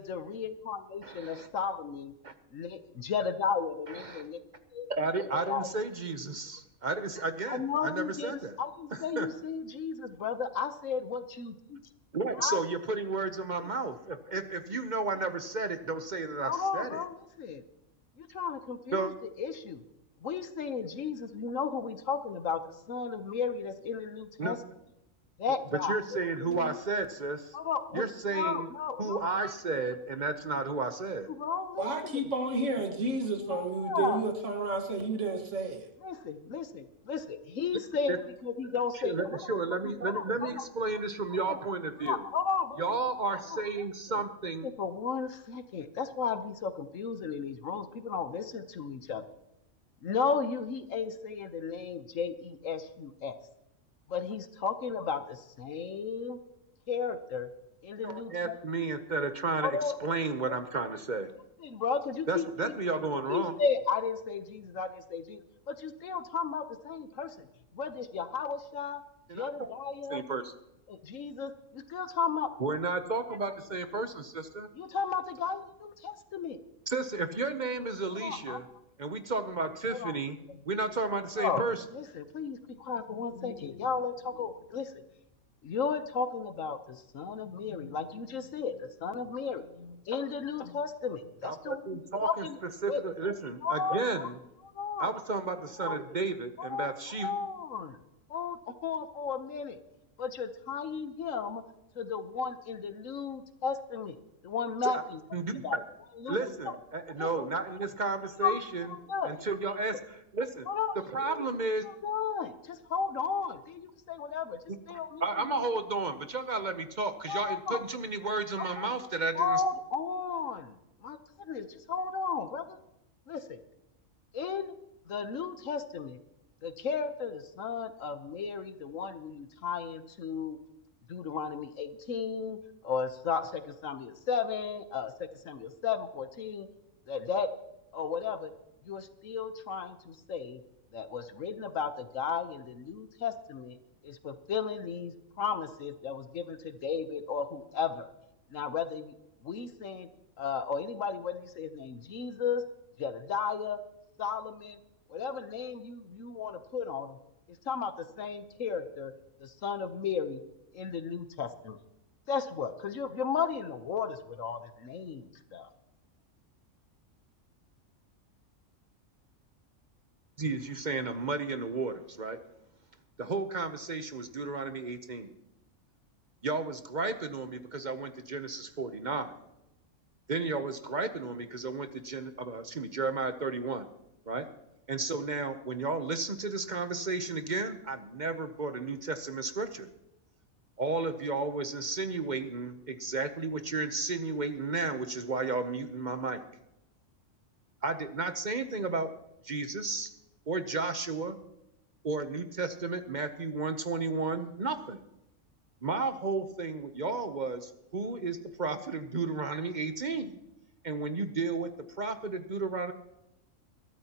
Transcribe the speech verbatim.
the reincarnation of Solomon, Jedediah, the name I didn't, I didn't say Jesus. I didn't. Again, I, I never said that. I didn't say you said Jesus, brother. I said what you. Right. So you're putting words in my mouth. If, if if you know I never said it, don't say that I oh, said bro, it. Listen, you're trying to confuse so, the issue. We saying Jesus. You know who we talking about? The Son of Mary that's in the New Testament. No, that but God. You're saying who I said, sis. Oh, you're no, saying no, who no, I said, and that's not who I said. Well, I keep on hearing Jesus from you. Then you'll turn around and say you didn't say it. Listen, listen, listen. He said it because he don't say it. Sure, let me let me let me explain this from your point of view. Y'all are saying something. For one second. That's why I be so confusing in these rooms. People don't listen to each other. No, you he ain't saying the name J E S U S. But he's talking about the same character in the New Testament. That's me instead of trying to explain what I'm trying to say. Bro, you that's keep, that's where y'all going wrong. Said, I didn't say Jesus, I didn't say Jesus. But you're still talking about the same person. Whether it's Yahushua, Jedediah, same person. Jesus, you're still talking about. We're not talking about the same person, sister. You're talking about the guy in the New Testament. Sister, if your name is Alicia, oh, and we talking about Tiffany, we're not talking about the same oh, person. Listen, please be quiet for one second. Y'all let talk over. Listen, you're talking about the Son of Mary, like you just said, the Son of Mary in the New Testament. That's the talking specifically. Listen, again, I was talking about the son of David and Bathsheba. Hold on, hold on for a minute. But you're tying him to the one in the New Testament, the one Matthew. Listen, no, not in this conversation until y'all ask. Listen, the problem is. Just hold on. Then you can say whatever. Just stay on. I, I'm gonna hold on, but y'all gotta let me talk because y'all putting too many words in my mouth that I didn't. Hold on. My goodness, just hold on, brother. Listen, in the New Testament, the character, the son of Mary, the one who you tie into Deuteronomy eighteen or Second Samuel seven, uh, Second Samuel seven, fourteen, that that or whatever, you're still trying to say that what's written about the guy in the New Testament is fulfilling these promises that was given to David or whoever. Now, whether we say, uh, or anybody, whether you say his name Jesus, Jedediah, Solomon, whatever name you, you want to put on him, it's talking about the same character, the Son of Mary, in the New Testament. That's what, because you're, you're muddying the waters with all this name stuff. Is you saying I'm muddy in the waters, right? The whole conversation was Deuteronomy eighteen. Y'all was griping on me because I went to Genesis forty-nine. Then y'all was griping on me because I went to Gen, uh, excuse me, Jeremiah thirty-one, right? And so now when y'all listen to this conversation again, I never brought a New Testament scripture. All of y'all was insinuating exactly what you're insinuating now, which is why y'all muting my mic. I did not say anything about Jesus or Joshua or New Testament, Matthew one twenty-one, nothing. My whole thing with y'all was, who is the prophet of Deuteronomy eighteen? And when you deal with the prophet of Deuteronomy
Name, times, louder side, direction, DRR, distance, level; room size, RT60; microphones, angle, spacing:
voice 1, 0.0-2.1 2.5-4.4 4.7-4.9 5.5-5.7 7.5-11.8 12.4-12.6 16.4-17.6 18.2-19.1 19.4-19.8 20.2-22.6 22.9-24.6 25.4-26.0 26.4-26.7 27.5-28.0 28.3-29.3 31.4-32.2 33.4-34.2 36.0-39.4 40.1-40.6 41.5-41.6 42.0-42.8 43.5-43.6 44.6-49.2 50.0-53.4 54.1-56.4 56.9-57.5 57.8-58.6 59.6-60.0 61.6-62.7 63.3-65.4 65.7-67.5 67.7-69.0 69.3-70.2 70.9-72.5 74.8-76.6 78.1-78.6 79.9-80.1 80.5-80.6 81.4-81.7 81.9-85.0 85.6-91.9 92.2-92.6 92.9-93.0 93.6-94.3 94.7-95.1 95.9-96.0 96.6-96.9 97.2-98.0 98.3-99.8 100.2-101.6 102.0-104.2 104.4-105.2 105.6-105.8 106.2-106.4 107.1-107.3 108.4-108.6 108.9-109.3 110.7-111.4 111.8-114.6 114.9-115.5 117.3-117.8 118.8-118.9 119.3-120.8 121.0-122.8 123.3-123.6 124.3-124.7 125.1-126.2 126.6-130.6 131.1-132.6 132.8-135.1 135.4-136.7 137.1-137.5 137.9-138.5 138.8-140.6 140.9-143.8 144.0-148.1 148.5-149.1 149.4-150.1 150.4-152.6 153.0-153.8 154.2-154.8 155.1-157.2 157.7-159.1 159.4-160.4 160.7-161.8 162.3-165.7, left 6 dB, 75° left, 10 dB, 1.3 m, -34 dB
voice 2, 1.0-1.5 2.2-2.3 3.9-4.3 4.9-8.6 8.9-9.3 12.1-17.0 18.9-19.1 24.4-24.6 25.9-27.6 27.9-28.7 29.0-31.3 38.1-38.2 38.9-42.2 42.8-44.7 58.0-61.3 62.3-63.5 69.3-69.7 70.1-70.5 72.6-74.7 76.9-78.7 79.0-80.4 80.7-81.8 91.4-94.4 95.0-97.3 104.8-105.0 105.3-105.8 106.3-108.9 109.2-110.7 111.1-111.9 115.2-119.6 170.4-172.4 173.2-175.3 176.4-179.3 180.3-183.9 184.3-184.5 184.9-189.9 190.8-196.4 197.8-199.1 199.4-200.1 200.5-201.4 202.0-205.0 205.8-210.4 210.8-211.7 212.0-212.9, right 3 dB, 40° right, 9 dB, 0.8 m, -33 dB
voice 3, 31.8-35.9, right 3 dB, 65° right, 4 dB, 2.0 m, -31 dB
21.5 x 13.0 x 2.9 m, 0.88 s
omnidirectional pair, 1.4 m